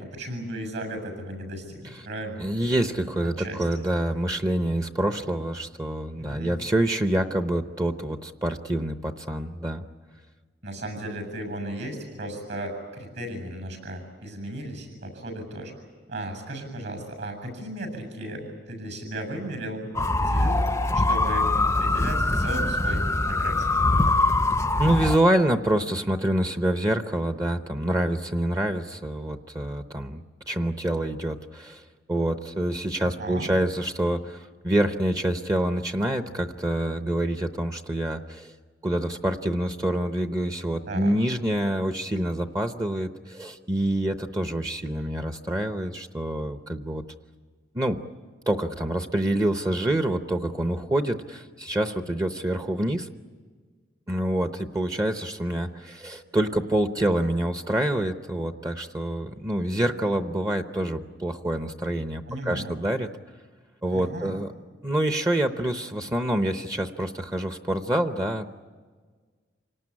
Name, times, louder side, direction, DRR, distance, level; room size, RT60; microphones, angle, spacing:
voice 1, 0.0-1.8 2.1-2.4 3.4-3.7 6.2-6.5 10.6-15.7 16.1-20.6 20.9-23.7 33.0-33.5 40.9-41.1 62.3-62.7 63.9-64.4, right 1 dB, 65° right, 7 dB, 7.4 m, -35 dB
voice 2, 2.4-9.9 24.8-38.5 38.8-47.0 47.7-48.0 48.5-53.1 54.1-63.1 63.8-64.5 64.8-68.5, right 1 dB, 20° right, 7 dB, 0.8 m, -26 dB
sound 1, 19.9-25.2, left 2 dB, 15° left, 0.6 m, -23 dB
27.0 x 19.0 x 9.8 m, 1.5 s
head